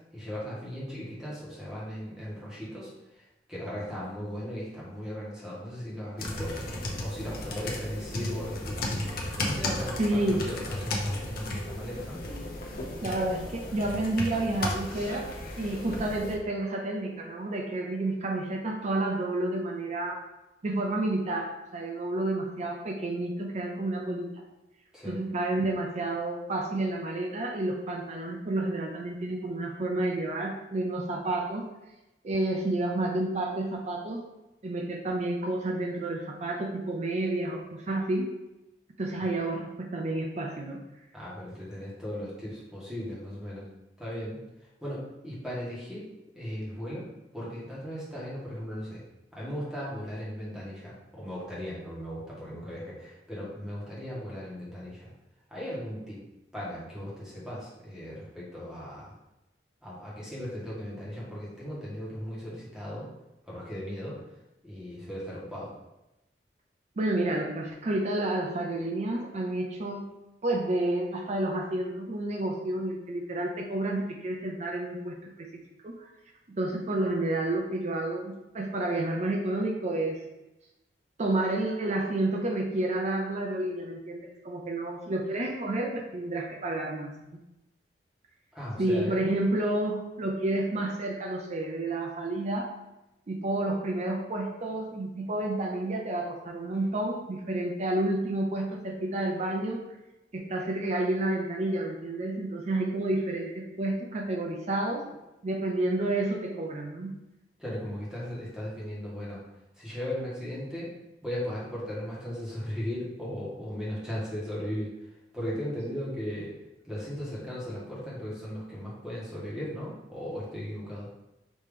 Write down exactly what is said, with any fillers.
y llevarlas bien chiquititas, o sea, van en, en rollitos, que la verdad está muy bueno y está muy organizado. No sé si lo has visto o si los colores en sí o sí. La verdad es que yo aprendí a viajar ligera y justamente tengo esa técnica, ¿no? De que mis camisetas todas las doblo de manera, de forma militar. O sea, yo doblo demasiado pequeñitos, quedan como una bolita. Entonces Sí, caben demasiado fácil en la maleta y los pantalones por lo general también tienen como una forma de llevar, de unos zapatos. Eh, si llevas más de un par de zapatos, de meter también cosas dentro del zapato, tipo medias o cosas así. Entonces ahí ahorras pues también espacio, ¿no? ah, pero te tenés todos los tips posibles, más o menos. Está bien. Bueno, y para elegir eh, el vuelo, porque la otra vez estaba viendo, por ejemplo, no sé, a mí me gusta volar en ventanilla, o me gustaría, no me gusta porque nunca viajé, pero me gustaría volar en ventanilla. ¿Hay algún tip para que vos te sepas eh, respecto a, a, a que siempre te toque ventanilla? Porque tengo entendido que es muy solicitado, por más que de miedo, y suele estar ocupado. Bueno, mira, lo que pasa es que ahorita las aerolíneas han hecho, pues, de, hasta de los asientos, un negocio en el que literal te cobran si te quieres sentar en un puesto específico. Entonces, por lo general, lo que yo hago, pues, para viajar más económico es tomar el, el asiento que me quiera dar la aerolínea, ¿me entiendes? Como que no, si lo quieres escoger, pues tendrás que pagar más, ¿no? Ah, o Si, por sea, ejemplo, lo quieres más cerca, no sé, de la salida, tipo los primeros puestos y tipo ventanilla te va a costar un montón, diferente al último puesto cerquita del baño que está cerca ahí en la ventanilla, ¿me entiendes? Entonces hay como diferentes puestos categorizados, dependiendo de eso te cobran, ¿no? claro, como que estás, estás definiendo, bueno, si llega a haber un accidente, voy a pagar por tener más chances de sobrevivir o, o menos chances de sobrevivir. Porque tengo entendido que los asientos cercanos a la puerta creo que son los que más pueden sobrevivir, ¿no? O estoy equivocado.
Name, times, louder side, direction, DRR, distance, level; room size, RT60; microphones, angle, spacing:
voice 1, 0.1-3.2 3.5-9.0 9.4-12.2 24.9-25.2 39.2-39.3 41.1-43.7 44.0-44.4 44.8-46.1 46.3-49.0 49.3-55.1 55.5-56.2 56.5-59.1 59.8-63.1 63.4-64.2 64.6-65.7 88.5-89.2 107.6-109.4 109.8-110.9 111.2-114.9 115.3-116.5 116.8-121.1, equal, 5° right, -8 dB, 1.4 m, -37 dB
sound 1, 6.2-16.4, left 1 dB, 55° left, 0.8 m, -34 dB
voice 2, 10.0-10.4 13.0-15.3 15.6-20.2 20.6-24.3 25.0-31.7 32.2-34.2 34.6-38.3 39.0-40.8 67.0-70.1 70.4-76.1 76.5-80.2 81.2-87.4 88.8-92.7 93.3-99.8 100.3-107.1, right 2 dB, 40° right, 1 dB, 0.5 m, -30 dB
5.2 x 2.9 x 3.3 m, 0.96 s
head